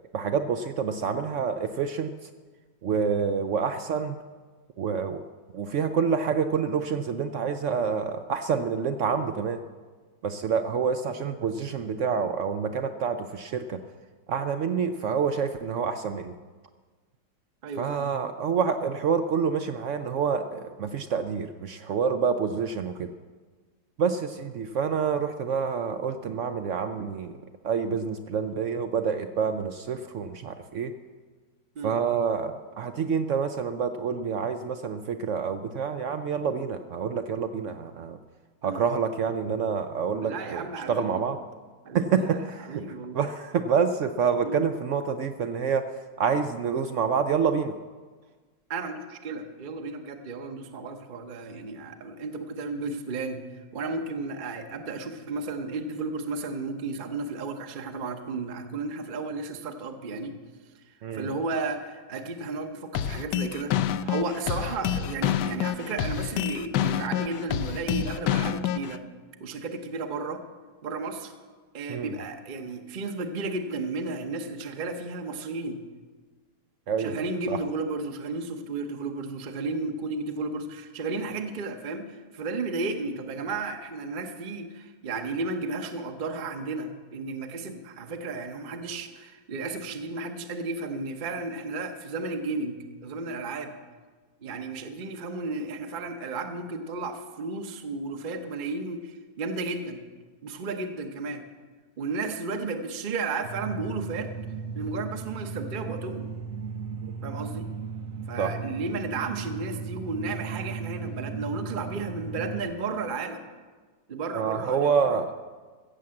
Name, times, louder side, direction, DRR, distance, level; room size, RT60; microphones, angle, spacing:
voice 1, 0.1-2.1 2.8-4.2 4.8-5.2 5.5-9.6 10.2-13.8 14.3-16.3 17.8-23.1 24.0-27.4 27.6-30.9 31.8-38.2 38.6-41.4 41.9-42.8 43.1-45.9 46.2-47.7 61.0-61.3 71.9-72.1 76.9-77.1 77.5-77.6 108.4-108.5 114.3-115.3, right 6 dB, 75° right, 9 dB, 0.6 m, -27 dB
voice 2, 17.6-18.1 31.8-32.0 38.6-38.8 40.2-41.2 41.8-43.2 44.4-44.7 48.7-53.4 53.7-60.3 60.9-69.0 69.4-70.4 70.8-71.3 71.7-75.8 77.0-93.7 94.4-100.0 100.4-101.5 102.0-104.3 104.7-106.3 107.2-107.7 108.3-113.4 114.1-115.2, right 3 dB, 35° right, 5 dB, 0.8 m, -33 dB
sound 1, 62.9-69.0, left 10 dB, 75° left, 1.2 m, -27 dB
sound 2, 103.4-112.6, right 5 dB, 60° right, 1.1 m, -36 dB
15.5 x 7.2 x 7.6 m, 1.4 s
omnidirectional pair, 1.9 m